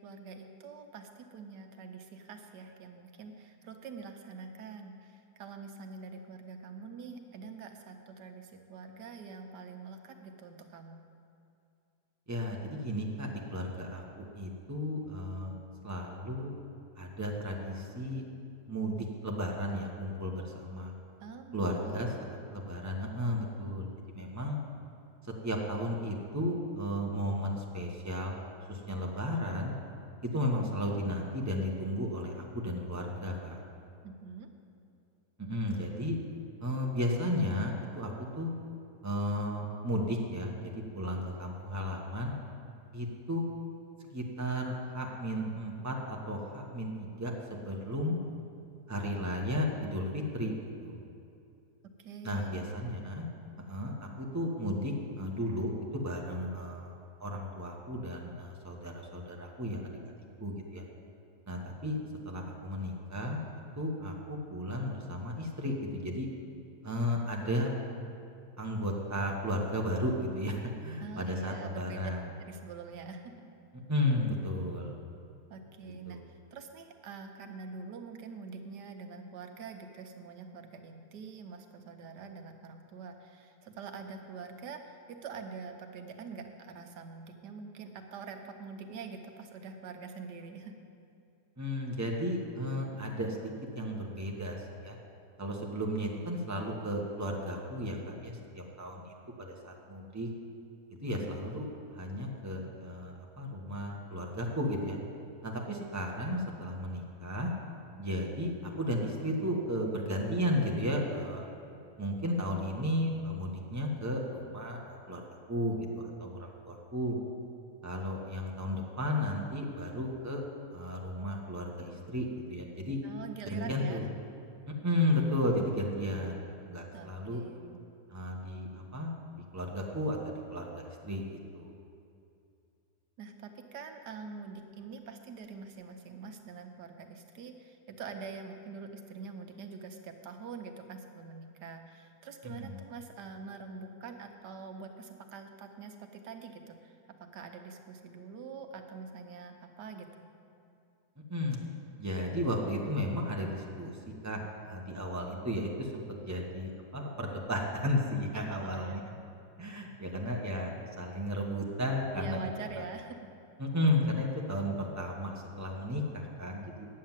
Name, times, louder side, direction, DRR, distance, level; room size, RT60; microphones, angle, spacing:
voice 1, 0.0-11.0 21.2-22.0 34.0-34.5 52.0-52.6 71.0-72.1 72.4-73.5 75.5-90.7 101.1-101.3 123.0-124.0 126.9-127.8 133.2-150.2 158.3-159.0 162.1-163.2, right 5 dB, 75° right, 5 dB, 1.5 m, -45 dB
voice 2, 12.3-14.0 14.3-15.5 15.8-16.5 17.0-18.2 18.7-20.9 21.5-22.1 22.5-23.9 24.1-24.6 25.4-28.4 28.7-29.7 30.2-33.6 35.4-36.2 36.6-38.1 38.4-38.5 39.0-42.3 42.9-43.4 44.1-48.2 48.9-51.0 52.2-53.3 53.6-60.0 60.4-60.8 61.5-62.0 62.2-63.4 63.8-66.3 66.8-67.7 68.6-72.3 73.9-74.9 76.1-76.2 91.6-95.0 95.4-100.3 101.0-101.7 101.9-105.0 105.4-107.5 108.0-111.5 112.0-115.2 115.5-117.2 117.8-120.4 120.7-123.0 123.5-124.1 124.7-127.4 128.1-131.2 131.5-131.7 142.4-142.8 151.3-151.6 152.0-154.0 154.2-154.4 154.7-159.0 159.6-162.5 162.8-162.9 163.6-166.9, left 1 dB, 10° right, -1 dB, 0.9 m, -34 dB
10.0 x 7.6 x 7.3 m, 2.5 s
omnidirectional pair, 1.8 m